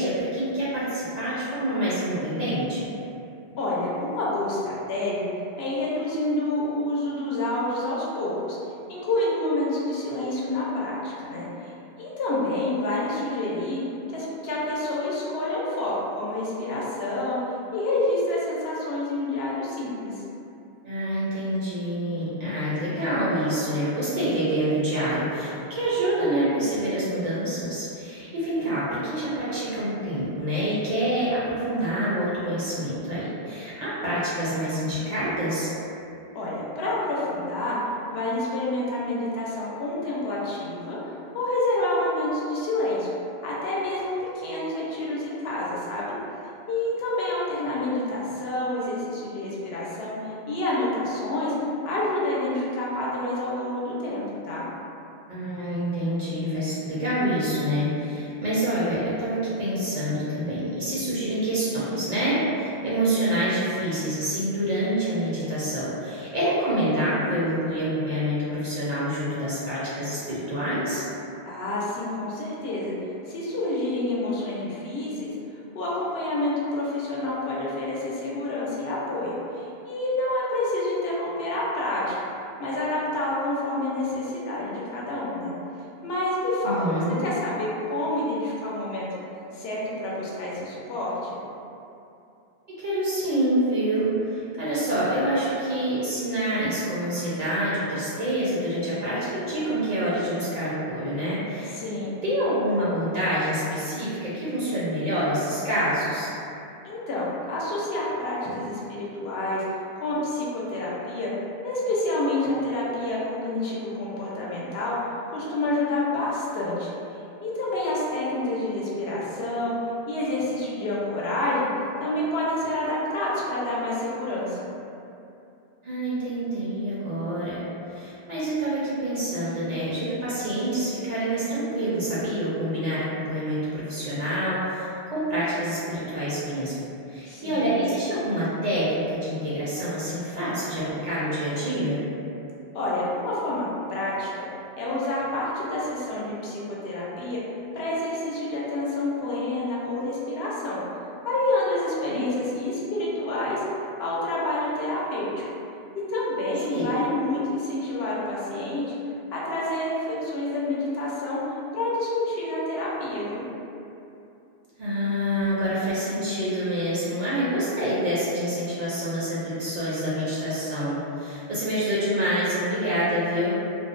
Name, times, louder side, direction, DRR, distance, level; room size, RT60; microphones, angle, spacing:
voice 1, 0.0-2.9 20.8-35.7 55.3-71.0 86.6-87.2 92.8-101.7 102.2-106.3 125.8-127.7 127.9-142.0 152.1-152.2 156.7-156.8 164.8-173.6, right 1 dB, 50° right, -10 dB, 0.6 m, -27 dB
voice 2, 3.6-5.3 5.6-8.6 8.9-11.7 12.0-13.8 14.1-17.4 17.7-20.2 36.3-37.8 38.1-43.1 43.4-46.1 46.7-51.5 51.8-54.7 71.5-72.9 73.3-75.3 75.7-82.1 82.6-85.5 86.0-89.1 89.5-91.4 101.7-102.2 106.8-109.6 110.0-111.3 111.6-116.9 117.4-119.7 120.1-121.7 122.0-124.7 137.3-137.8 142.7-144.5 144.8-147.4 147.7-150.8 151.2-153.6 154.0-155.4 155.9-158.9 159.3-163.5, left 2 dB, 75° left, -6 dB, 0.8 m, -28 dB
2.5 x 2.1 x 2.4 m, 2.7 s
omnidirectional pair, 1.1 m